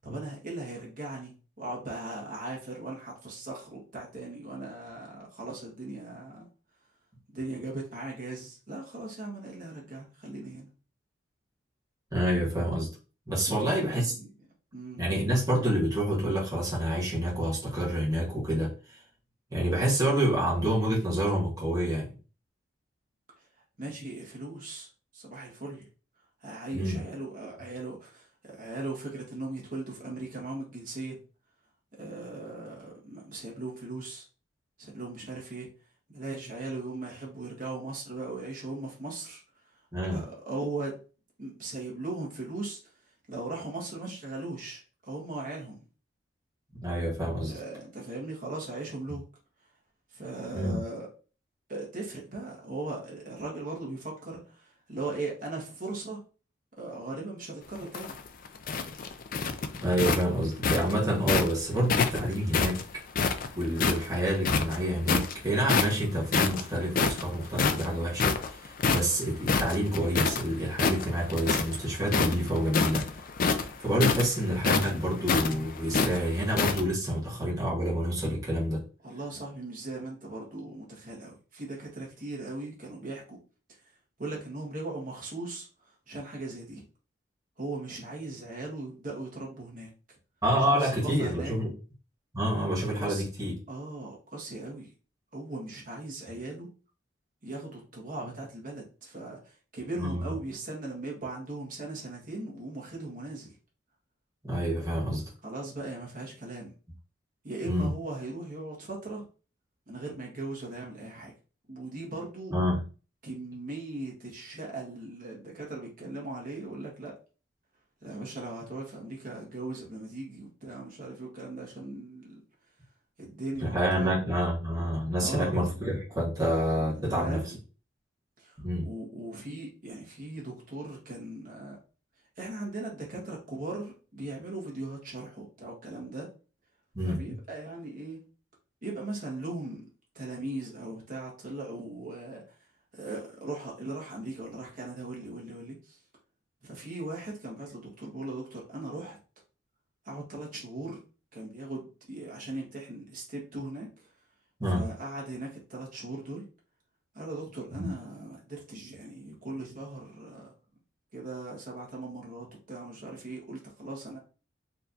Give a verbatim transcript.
طب انا ايه اللي هيرجعني واقعد بقى اعافر وانحت في الصخر وبتاع تاني وانا خلاص الدنيا الدنيا جابت معايا جاز؟ لا خلاص يا عم، انا ايه اللي هيرجعني؟ خليني هنا. ايوه فاهم قصدك، بس والله بحس يعني. مم. يعني الناس برضو اللي بتروح وتقول لك خلاص انا عايش هناك وهستقر هناك وكده، يعني بحس برضو يبقى عندهم وجهة نظرهم القوية يعني. ماشي، فلوس صباح الفل، هيعيش امم. عياله عياله عياله فكرة انهم يتولدوا في امريكا معاهم الجنسية. آه، سايب لهم فلوس، سايب لهم مش عارف ايه. بلاش عياله يوم ما يحبوا يرجعوا مصر بقى ويعيشوا هم في مصر. ايوه. آه، هو سايب لهم فلوس، لو راحوا مصر ما اشتغلوش هم وعيالهم. ايوه فاهم آه، قصدك. انت فاهمني، خلاص عيشوا ملوك. ف امم. آه، تفرق بقى، هو الراجل برضه بيفكر اللي هو ايه، انا في فرصة آه، غالبا مش هتتكرر تاني. ايوه فاهم قصدك، هي عامة اه بس برضو التعليم هناك وال- والحياة الاجتماعية هناك، هي نعم ماشي، انت في ناس مختلفة وثقافة مختلفة، دي حاجة وحشة، بس التعليم كويس، الحياة الاجتماعية كويسة، المستشفيات نظيفة وجميلة، فبرضه تحس إن الحياة هناك برضه يستاهل. هنا برضه لسه متأخرين أوي عقبال ما نوصل للكلام ده. والله يا صاحبي مش زي ما انت برضو متخيل قوي، في دكاترة كتير قوي كانوا بيحكوا، بيقول لك انهم رجعوا مخصوص عشان حاجة زي دي. هو مش عايز عياله يبدأوا يتربوا هناك اه عشان اه لا الثقافة كتير هناك بشوف. اه اه بشوف الحالة دي قاسية. كتير. اه قاسية قوي. هو مش عايز عياله ياخدوا الطباع بتاعت البلد، فكبرهم قوي، اه بيستنى لما يبقى عندهم سنة سنتين ويقوم واخدهم ونازل. ايوه فاهم قصدك. خلاص بقى، يا ما فيهاش كلام. يا اما امم. هو هيروح يقعد فترة من غير ما يتجوز ولا يعمل اي حاجة. ودي برضو اه كمية الشقة اللي الدكاترة بيتكلموا عليه، يقول لك لا، لا يا باشا، لو هتقعد في أمريكا اتجوز قبل ما تيجي وبتاع مش عارف ايه والكلام ده، عشان الدنيا الحياة وبتاع. هناك اه اه الناس هناك اه مفتوحة، فانت انت تتعب عارف. نفسك. امم. و- وفي يعني في دكتور كان، احنا عندنا الدكاترة الكبار بيعملوا فيديوهات شرح وبتاع والكلام ده، امم. فبيبقى يعني ايه، يبقى مثلا لهم تلاميذ او بتاع طلعوا، آه، آه، روح اللي راح امريكا ولا راح كندا واللي واللي واللي. ففي واحد كان بعت له دكتور، بيقول له يا دكتور انا رحت اقعد ثلاث شهور، كان بياخد عشان يمتحن ستيب اتنين هناك. اه. فقعد هناك الثلاث شهور دول، قال له يا دكتور انا ما قدرتش، يعني كل شهر كده سبع تمن مرات وبتاع مش عارف ايه، قلت خلاص انا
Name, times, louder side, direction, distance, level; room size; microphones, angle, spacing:
voice 1, 0.0-6.5 7.3-10.7 13.6-14.3 14.7-15.0 23.8-24.9 25.1-25.9 26.4-31.2 32.0-34.2 34.8-35.7 36.1-39.4 40.1-41.0 41.4-42.8 43.3-45.8 47.4-49.2 50.1-51.1 51.7-56.2 56.8-58.2 79.0-83.4 84.2-85.7 86.1-86.8 87.6-89.9 90.6-91.5 93.0-93.2 93.7-94.9 95.3-96.7 97.4-103.5 105.4-106.7 107.4-109.3 109.9-111.3 111.7-112.5 113.2-117.1 118.0-122.4 123.2-124.2 125.2-125.5 127.1-127.6 128.4-131.8 132.4-136.3 137.0-138.2 138.8-139.8 140.1-142.4 142.9-146.0 146.6-149.2 150.0-151.0 151.3-153.9 154.7-156.4 157.1-160.5 161.1-164.2, right 2 dB, 45° right, 1.6 m, -39 dB
voice 2, 12.1-12.9 13.3-14.1 15.0-18.7 19.5-22.1 26.7-27.0 39.9-40.2 46.7-47.6 50.5-50.8 59.8-62.8 63.5-73.1 73.8-78.8 90.4-91.7 92.3-93.5 100.0-100.3 104.4-105.3 107.6-107.9 112.5-112.8 123.6-127.4 128.6-128.9 136.9-137.3 154.6-154.9 157.7-157.9, equal, 20° right, 1.4 m, -28 dB
sound 1, 57.8-61.5 61.9-64.1 64.4-65.3 65.7-66.0 66.3-70.4 70.7-71.8 72.1-76.8, left 5 dB, 45° left, 0.4 m, -27 dB
4.4 x 3.2 x 2.7 m
head